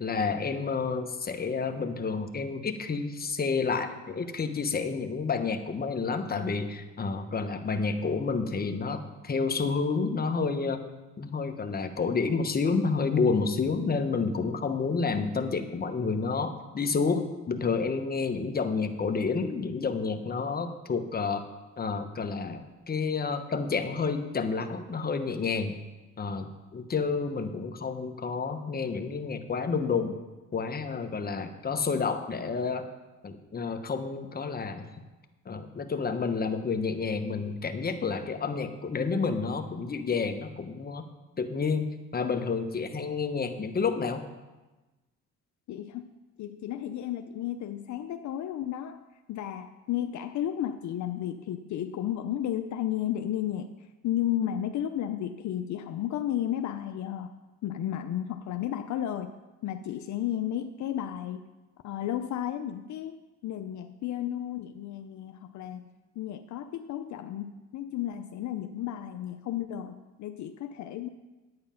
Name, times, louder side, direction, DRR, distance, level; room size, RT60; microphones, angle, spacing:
voice 1, 0.0-10.8 11.2-21.4 21.8-25.8 26.2-30.2 30.5-32.9 33.2-34.8 35.4-41.0 41.4-44.2, left 4 dB, 30° left, 6 dB, 1.1 m, -29 dB
voice 2, 45.7-46.1 46.4-49.0 49.3-57.3 57.6-59.3 59.6-61.4 61.8-65.9 66.2-71.1, left 11 dB, 70° left, 8 dB, 0.6 m, -33 dB
9.7 x 8.7 x 5.6 m, 1.1 s
cardioid pair, 90°, 30 cm